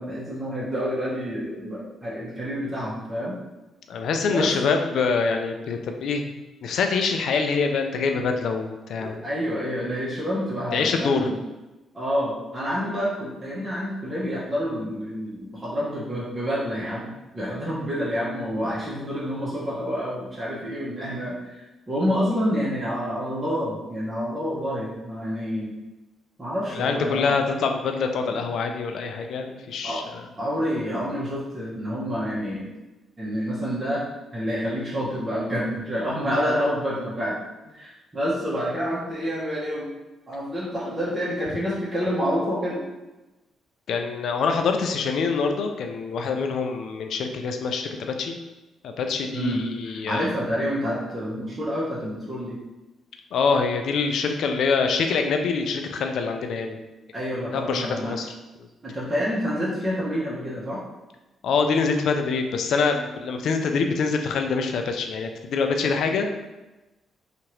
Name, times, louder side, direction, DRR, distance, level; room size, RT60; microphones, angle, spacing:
voice 1, 0.0-3.4 4.3-4.5 9.0-11.4 11.9-25.7 26.4-27.3 28.3-28.4 29.8-30.0 30.4-32.7 33.2-34.0 34.3-37.4 37.7-39.9 40.3-42.8 49.3-52.6 57.1-58.1 58.8-60.8, equal, 25° right, -7 dB, 1.0 m, -28 dB
voice 2, 3.9-6.3 6.6-9.2 10.7-11.3 26.7-30.2 43.9-48.4 48.8-50.3 53.3-56.8 57.5-58.3 61.4-66.3, left 5 dB, 70° left, 5 dB, 0.3 m, -25 dB
2.7 x 2.5 x 3.1 m, 1.1 s
supercardioid pair, 60°, 0 cm